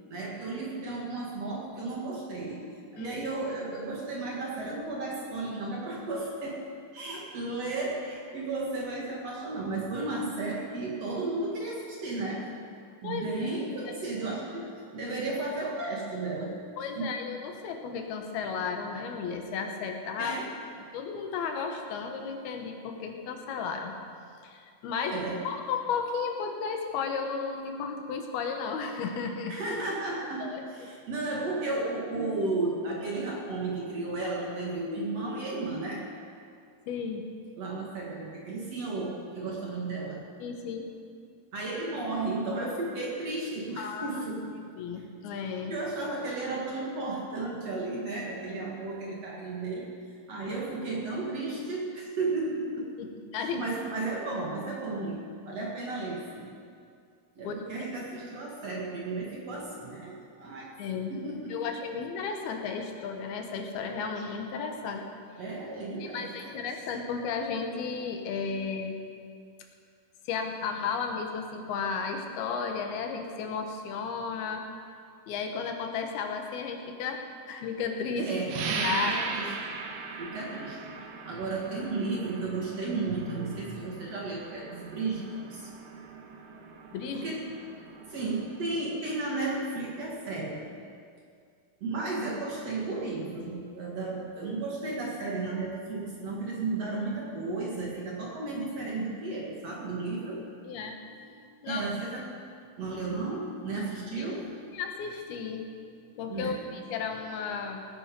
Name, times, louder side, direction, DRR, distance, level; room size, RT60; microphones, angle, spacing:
voice 1, 0.1-2.6 2.9-6.6 6.9-12.4 13.0-16.6 17.0-17.1 20.2-20.5 25.0-25.4 29.5-36.0 37.6-40.2 41.5-44.5 45.7-49.9 50.3-52.9 53.4-56.5 57.4-60.7 61.1-61.6 65.4-66.6 78.2-78.6 78.9-79.8 80.2-80.8 81.2-85.7 87.1-87.4 88.1-90.6 91.8-100.4 101.7-102.2 102.8-104.5 106.3-106.6, right 3 dB, 50° right, -3 dB, 2.4 m, -34 dB
voice 2, 16.8-20.3 20.9-23.9 24.4-25.2 25.4-29.6 30.4-30.6 36.9-37.3 40.4-40.9 43.8-44.2 44.8-45.8 53.0-53.6 57.4-57.6 60.8-61.1 61.5-65.0 66.0-69.0 70.3-74.6 75.3-77.2 77.5-78.3 78.8-79.1 86.9-87.2 100.6-101.3 101.6-101.9 104.2-104.3 104.7-107.9, left 5 dB, 80° left, 4 dB, 3.0 m, -34 dB
sound 1, 78.5-88.8, right 4 dB, 90° right, 3.2 m, -38 dB
18.0 x 10.0 x 5.3 m, 2.3 s
omnidirectional pair, 4.5 m